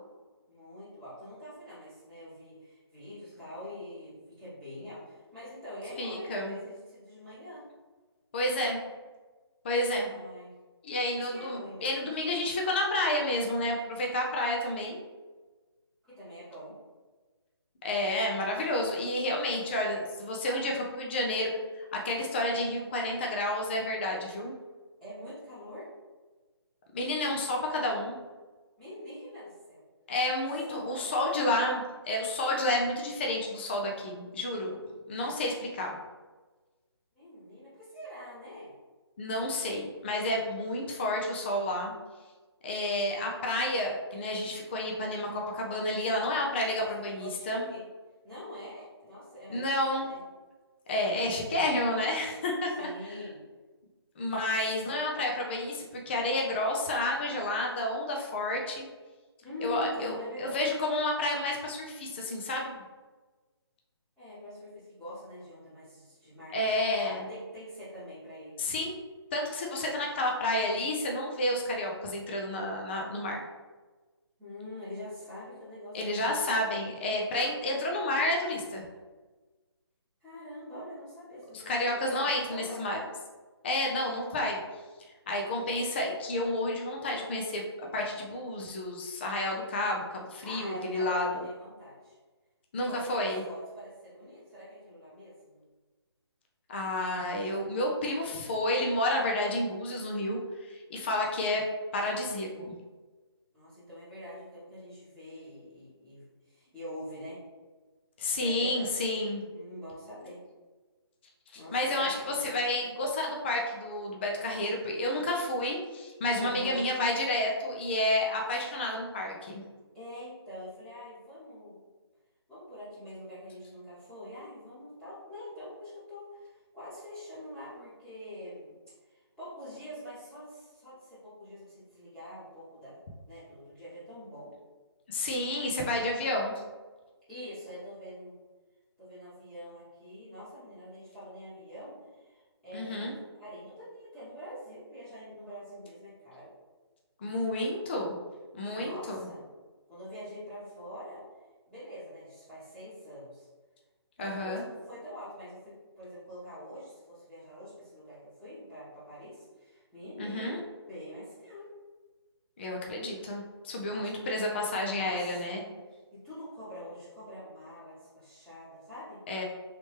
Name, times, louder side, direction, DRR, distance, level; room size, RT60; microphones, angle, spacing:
voice 1, 0.5-7.6 10.0-10.5 11.1-11.9 16.1-16.8 25.0-25.9 28.8-29.8 30.7-31.3 37.1-38.7 46.7-46.9 47.2-47.9 48.2-50.2 52.8-53.4 59.4-60.6 64.2-68.8 74.4-76.4 80.2-83.0 90.4-92.2 92.8-95.6 103.5-107.4 108.3-109.2 109.5-110.4 111.5-112.6 116.4-116.9 119.9-121.8 122.5-128.8 129.1-133.0 133.2-134.5 137.3-138.3 139.0-143.1 143.4-146.5 148.7-149.5 149.9-151.2 151.7-153.5 154.2-161.7 163.2-163.3 163.8-164.4 164.8-169.2, left 1 dB, 5° left, -15 dB, 1.0 m, -45 dB
voice 2, 6.0-6.5 8.3-8.8 9.6-10.1 10.8-15.0 17.8-24.5 26.9-28.2 30.1-34.8 35.1-36.0 39.2-41.9 42.6-47.6 49.5-50.1 50.9-52.9 54.2-58.9 59.6-62.7 66.5-67.3 68.6-68.9 69.3-73.4 75.9-78.9 81.5-83.0 83.6-84.6 85.3-91.4 92.7-93.4 96.7-100.4 100.7-101.6 101.9-102.5 108.2-109.4 111.5-119.6 135.1-136.5 142.7-143.1 147.2-148.2 148.5-149.3 154.2-154.6 160.2-160.6 162.6-165.6 169.3-169.4, left 1 dB, 25° left, 0 dB, 0.4 m, -30 dB
3.2 x 3.0 x 3.1 m, 1.3 s
figure-of-eight pair, 155°, 14 cm